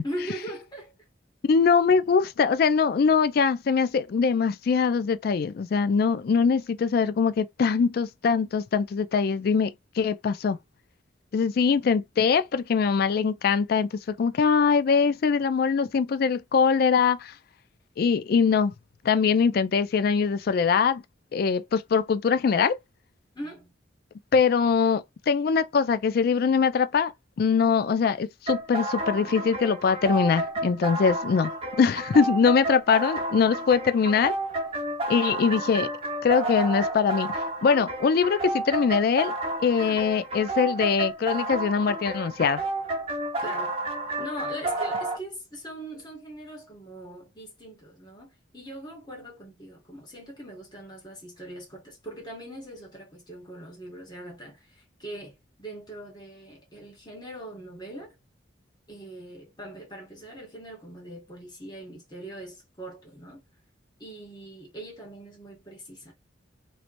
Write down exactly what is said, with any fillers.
No me gusta, o sea, no, no, ya se me hace demasiados detalles, o sea, no, no necesito saber como que tantos, tantos, tantos detalles. Dime qué pasó. Entonces sí, intenté porque a mi mamá le encanta, entonces fue como que, ay, ve ese del amor en los tiempos del cólera, y, y no. También intenté Cien años de soledad, eh, pues por cultura general, Ujú. pero tengo una cosa, que si el libro no me atrapa, no, o sea, es súper, súper difícil que lo pueda terminar, entonces no. No me atraparon, no los pude terminar, y, y dije, creo que no es para mí. Bueno, un libro que sí terminé de él eh, es el de Crónicas de una muerte anunciada. Claro. No, es que, es que es- son, son géneros como distintos, ¿no? Y yo concuerdo contigo, como siento que me gustan más las historias cortas, porque también esa es otra cuestión con los libros de Agatha, que dentro de el género novela, eh, para, para empezar, el género como de policía y misterio es corto, ¿no? Y ella también es muy precisa.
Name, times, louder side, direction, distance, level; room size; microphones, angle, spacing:
voice 1, 0.0-0.9 23.3-23.7 39.8-40.0 43.4-43.7 44.2-58.1 58.9-63.4 64.0-66.1, right 1 dB, 20° left, 1.4 m, -41 dB
voice 2, 1.4-10.6 11.3-13.9 14.2-17.3 18.0-18.7 19.0-21.0 21.3-22.7 24.3-27.1 27.4-31.5 31.8-34.3 35.1-35.9 36.2-37.3 37.6-39.3 39.6-42.6, left 5 dB, 50° left, 0.3 m, -22 dB
sound 1, 28.5-45.2, right 2 dB, 30° right, 0.9 m, -31 dB
3.1 x 2.9 x 2.5 m
head